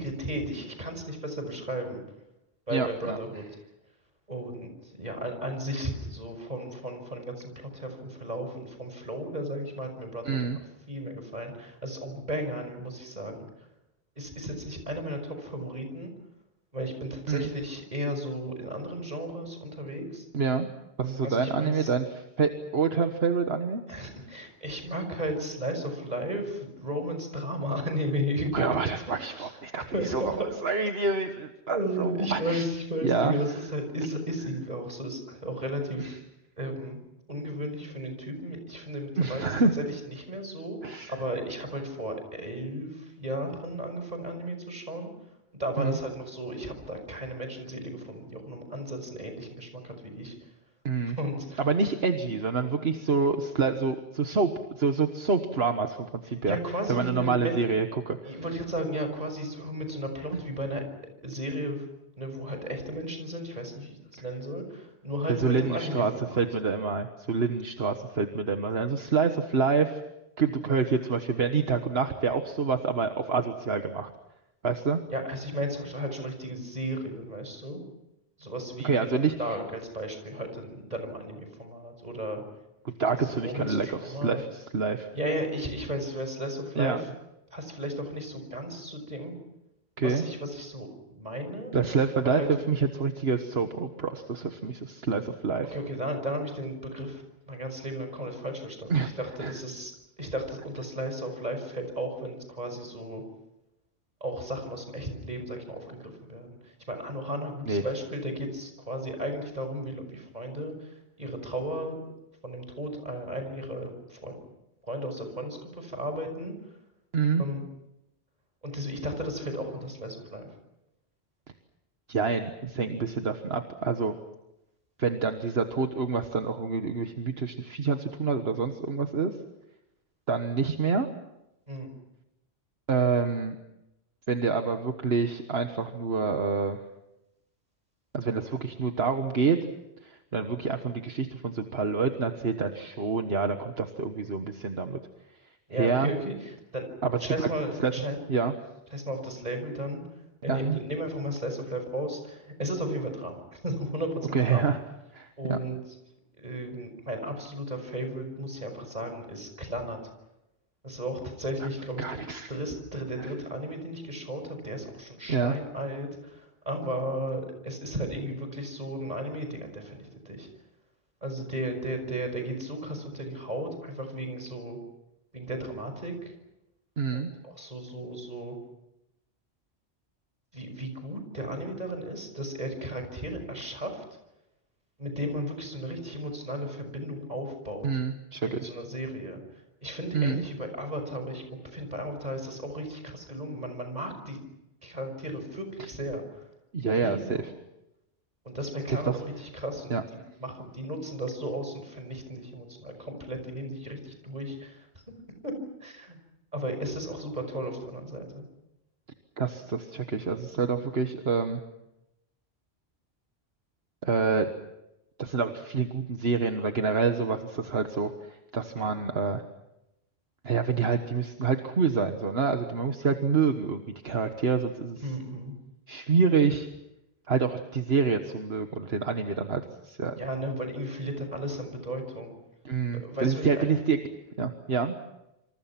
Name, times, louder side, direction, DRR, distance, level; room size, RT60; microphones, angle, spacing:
voice 1, 0.0-2.0 2.7-3.4 4.3-13.5 14.2-16.1 16.7-20.3 21.2-21.9 23.9-28.7 29.1-29.5 29.9-30.5 31.7-36.2 36.6-37.0 37.3-45.1 45.6-50.3 51.2-51.6 56.4-57.6 58.2-60.8 61.2-61.8 62.2-66.4 75.1-77.8 78.4-79.1 79.4-82.4 83.4-84.5 85.1-87.0 87.5-89.4 90.0-91.7 92.2-92.5 95.7-99.9 100.2-103.2 104.2-112.0 112.4-114.4 114.8-116.5 117.4-117.6 118.6-120.5 131.7-131.9 145.7-146.9 147.2-148.2 148.9-150.0 150.4-154.8 155.4-155.8 156.4-160.0 160.8-162.2 162.5-170.5 171.2-174.8 175.3-176.3 177.1-178.5 180.5-184.0 185.0-187.9 188.4-189.4 189.8-191.4 191.7-194.4 194.8-196.4 196.9-197.5 198.5-204.9 205.4-205.5 205.8-206.2 206.5-208.5 218.7-219.0 225.0-225.5 230.2-232.3 232.9-233.9, equal, 40° right, 6 dB, 5.9 m, -34 dB
voice 2, 2.7-3.2 10.2-10.6 17.3-17.5 20.3-20.7 21.0-23.8 28.5-32.7 33.0-33.4 36.0-36.1 39.2-39.7 40.8-41.1 45.8-46.0 50.9-51.2 51.6-56.0 56.2-56.6 56.9-58.2 65.3-70.0 70.4-74.1 74.6-75.0 78.8-79.6 82.9-85.1 86.8-87.0 90.0-90.3 91.7-95.7 98.9-99.1 99.4-99.5 107.7-107.8 117.1-117.4 122.1-124.1 125.0-129.3 130.3-131.1 132.9-133.6 134.3-136.8 138.1-139.6 140.0-145.0 145.7-146.1 147.0-147.5 147.8-147.9 148.3-148.5 150.5-150.8 154.3-154.8 155.1-155.6 161.6-161.7 162.0-162.5 163.2-163.3 165.3-165.6 177.0-177.3 187.8-188.7 190.1-190.4 196.7-197.4 198.9-199.2 199.9-200.0 209.4-211.6 214.0-214.5 215.2-219.4 220.4-225.1 225.9-226.7 227.3-230.2 232.7-234.0 234.4-235.0, right 5 dB, 70° right, 6 dB, 1.7 m, -27 dB
27.5 x 27.0 x 6.0 m, 0.89 s
omnidirectional pair, 1.1 m